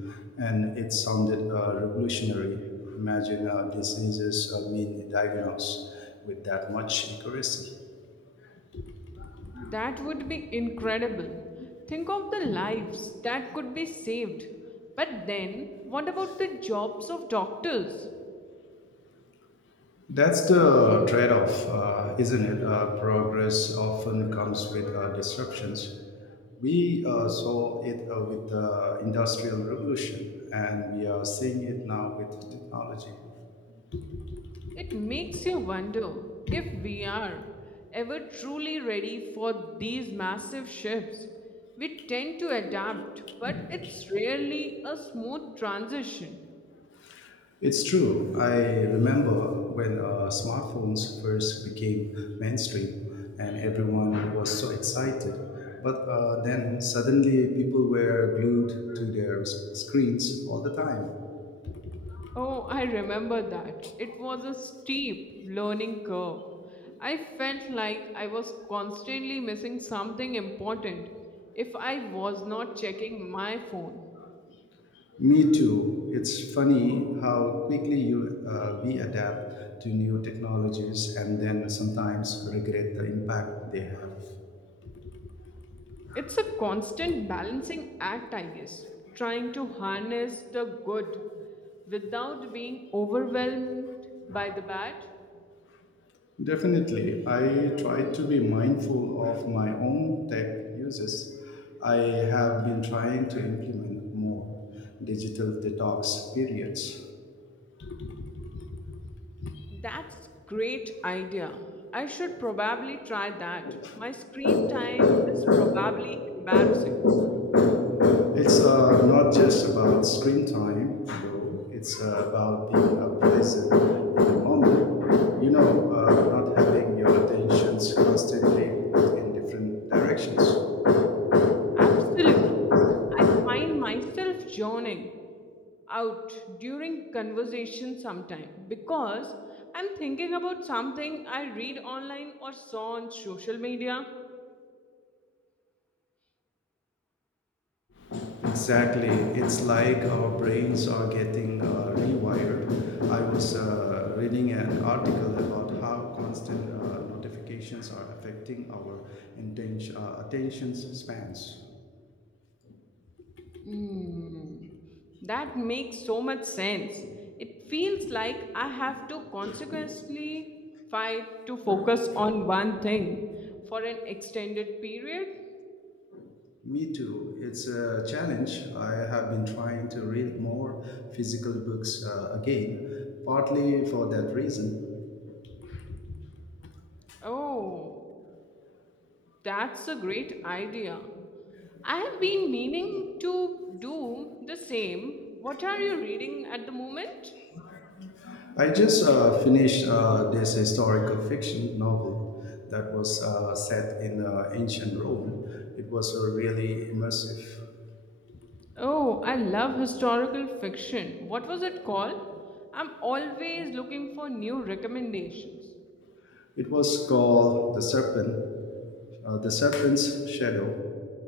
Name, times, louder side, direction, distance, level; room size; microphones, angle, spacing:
voice 1, 0.1-2.6 3.0-7.7 8.7-8.8 9.2-9.3 9.6-9.8 10.1-10.3 10.8-10.9 11.6-11.7 12.4-12.6 20.1-26.0 26.6-33.0 33.9-34.2 34.6-35.2 36.5-36.6 40.2-40.3 42.7-43.0 43.4-43.7 47.6-53.0 53.4-61.1 62.0-62.4 62.7-62.8 66.9-67.0 75.1-79.4 79.8-84.1 86.0-86.2 88.8-88.9 94.3-94.5 96.4-101.3 101.8-104.5 105.0-107.0 107.8-108.7 109.4-109.5 113.6-114.0 114.4-115.8 116.5-133.5 148.1-159.1 159.4-161.5 163.5-163.6 169.4-169.9 171.7-171.8 176.1-176.2 176.6-180.8 181.2-182.8 183.3-184.8 185.7-185.8 195.8-195.9 197.6-202.2 202.7-205.3 205.8-207.5 216.6-218.4 219.2-220.8, left 3 dB, 60° left, 0.6 m, -26 dB
voice 2, 9.5-11.4 11.9-14.5 15.0-18.1 34.8-36.3 36.5-37.5 37.9-41.3 41.8-43.0 43.4-46.4 62.4-66.4 67.0-71.0 71.6-74.0 86.1-88.8 89.2-91.2 91.9-93.9 94.3-95.0 109.7-110.1 110.5-113.7 114.0-115.1 115.6-116.7 131.8-131.9 132.2-132.4 133.1-135.1 135.9-139.3 139.7-144.1 163.7-164.7 165.2-167.0 167.4-170.5 170.9-173.2 173.7-175.4 187.2-188.0 189.4-191.1 191.8-197.3 208.8-212.2 212.7-215.6, left 1 dB, 5° left, 0.4 m, -32 dB
11.5 x 5.0 x 6.7 m
head